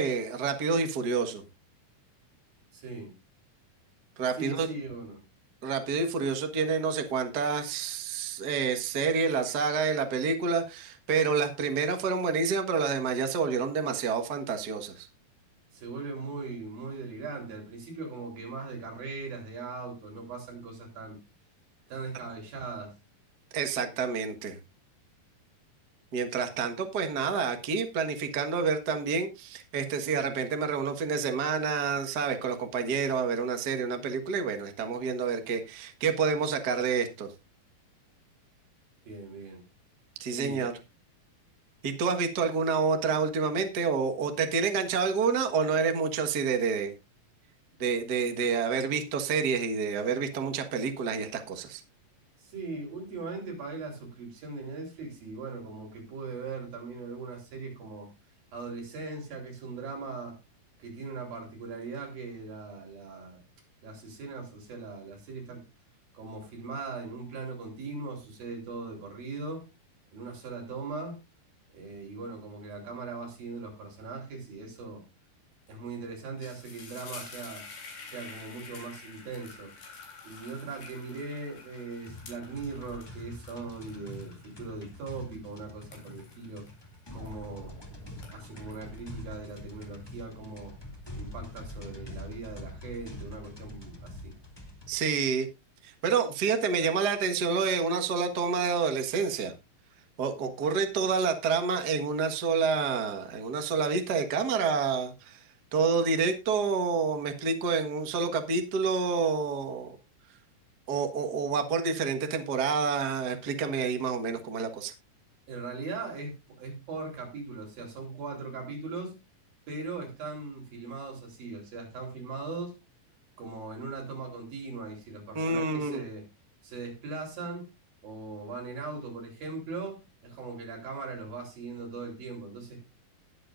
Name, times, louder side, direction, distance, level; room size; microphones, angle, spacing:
voice 1, 0.0-1.4 4.2-4.7 5.6-15.1 23.5-24.6 26.1-37.3 40.2-40.7 41.8-46.9 47.8-51.8 94.9-95.5 95.8-99.5 100.2-105.4 105.7-109.9 110.9-114.9 125.3-126.0, right 5 dB, 50° right, 1.2 m, -28 dB
voice 2, 2.7-3.1 4.3-5.2 15.7-21.2 21.9-22.9 39.1-39.7 40.2-40.7 52.4-58.1 58.5-60.4 60.8-63.4 63.8-65.6 66.1-69.6 70.1-71.2 71.7-75.0 75.7-77.7 78.1-79.7 80.2-86.7 87.1-87.8 88.3-90.8 91.1-94.4 115.5-119.2 119.7-122.7 123.4-126.3 126.6-127.7 128.0-132.8, right 3 dB, 80° right, 5.6 m, -39 dB
sound 1, 75.7-75.9 76.2-87.7 88.1-90.0, left 4 dB, 85° left, 5.3 m, -49 dB
sound 2, 82.0-95.0, left 1 dB, 10° left, 1.5 m, -44 dB
20.0 x 7.7 x 2.5 m
omnidirectional pair, 4.1 m